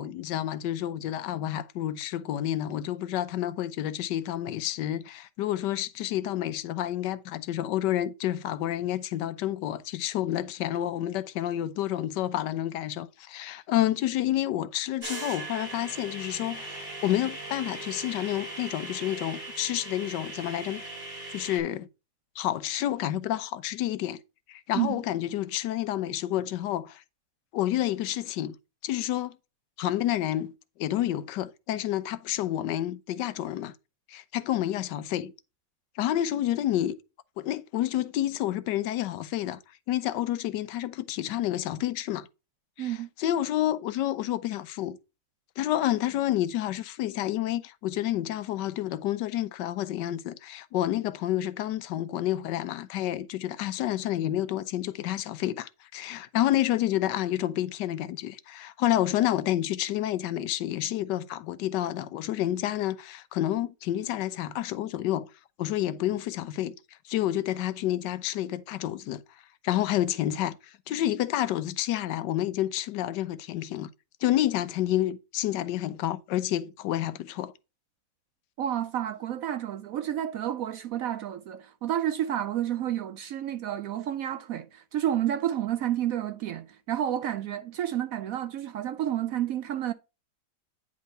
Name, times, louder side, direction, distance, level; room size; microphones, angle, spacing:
voice 1, 0.0-20.8 21.3-21.9 22.4-24.2 24.5-27.0 27.5-28.6 28.8-29.4 29.8-30.5 30.8-33.7 34.1-35.3 36.0-37.0 37.4-39.6 39.9-42.3 42.8-45.0 45.6-65.3 65.6-66.8 67.0-69.2 69.6-73.9 74.2-77.5, left 13 dB, 80° left, 1.3 m, -29 dB
sound 1, 15.0-21.6, right 2 dB, 20° right, 3.8 m, -39 dB
voice 2, 42.8-43.1 78.6-89.9, right 11 dB, 70° right, 0.8 m, -30 dB
9.7 x 3.6 x 5.3 m
omnidirectional pair, 1.8 m